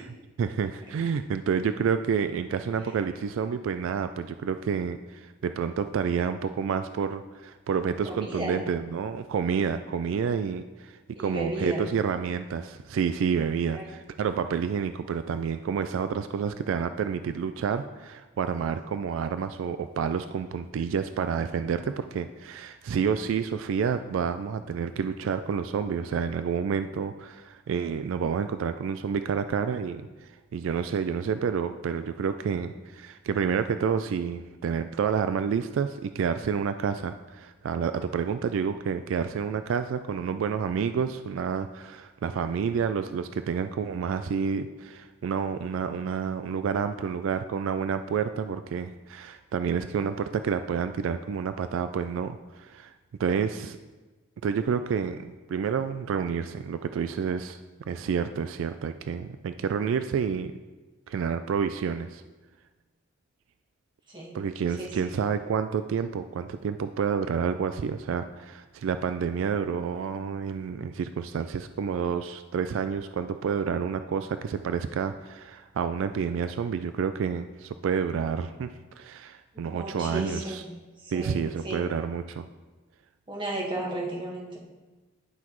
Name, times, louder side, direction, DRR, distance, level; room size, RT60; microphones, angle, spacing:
voice 1, 0.4-30.0 30.5-52.9 53.2-53.8 54.4-57.6 57.9-60.5 61.1-62.2 64.3-78.7 79.0-80.6 81.1-82.4, right 6 dB, 80° right, 10 dB, 0.3 m, -29 dB
voice 2, 8.0-8.6 11.1-11.8 13.7-13.8 64.1-64.3 64.8-65.1 79.5-80.6 81.0-81.8 83.3-84.6, right 1 dB, 25° right, -3 dB, 1.5 m, -34 dB
10.5 x 5.8 x 3.1 m, 1.2 s
head